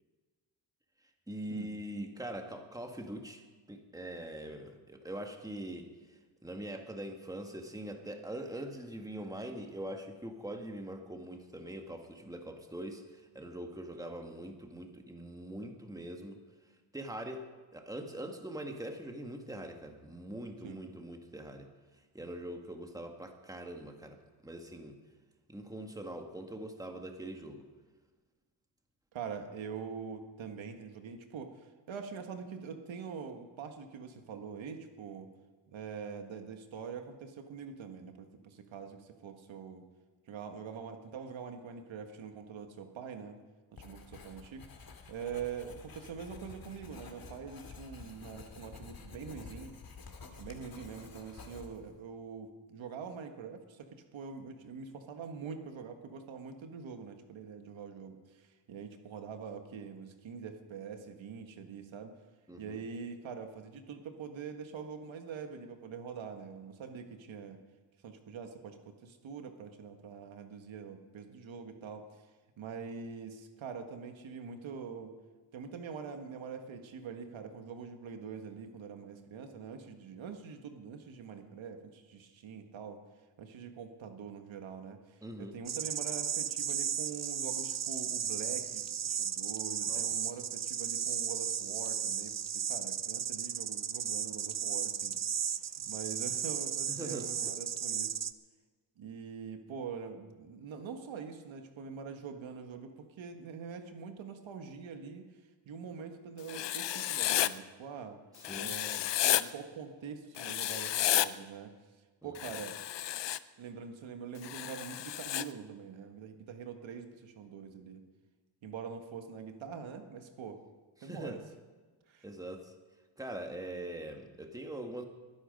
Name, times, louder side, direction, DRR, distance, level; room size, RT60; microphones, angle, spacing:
voice 1, 1.3-16.4 16.9-17.5 17.7-21.7 22.1-25.0 25.5-27.7 62.5-62.8 85.2-85.6 89.8-90.1 97.0-97.5 108.4-108.8 112.2-112.6 121.0-121.4 122.2-122.7 123.2-125.0, right 1 dB, 10° right, 4 dB, 1.9 m, -43 dB
voice 2, 29.1-35.3 35.7-39.8 40.3-43.4 43.7-44.6 45.1-49.7 50.4-62.1 62.6-67.6 68.0-72.1 72.6-75.1 75.5-83.0 83.4-95.2 95.9-98.2 99.0-105.3 105.6-108.2 108.5-111.7 112.2-112.8 113.6-118.0 118.6-120.6 121.0-121.4 122.1-122.2, right 6 dB, 75° right, 6 dB, 1.7 m, -44 dB
Writing, 43.8-52.0, left 4 dB, 50° left, 2.3 m, -50 dB
sound 1, 85.7-98.3, right 8 dB, 35° right, 0.6 m, -35 dB
Writing 2, 106.5-107.5 108.4-109.4 110.4-111.3 112.3-113.4 114.4-115.4, left 13 dB, 65° left, 0.7 m, -31 dB
21.5 x 10.0 x 5.3 m, 1.4 s
cardioid pair, 100°, 46 cm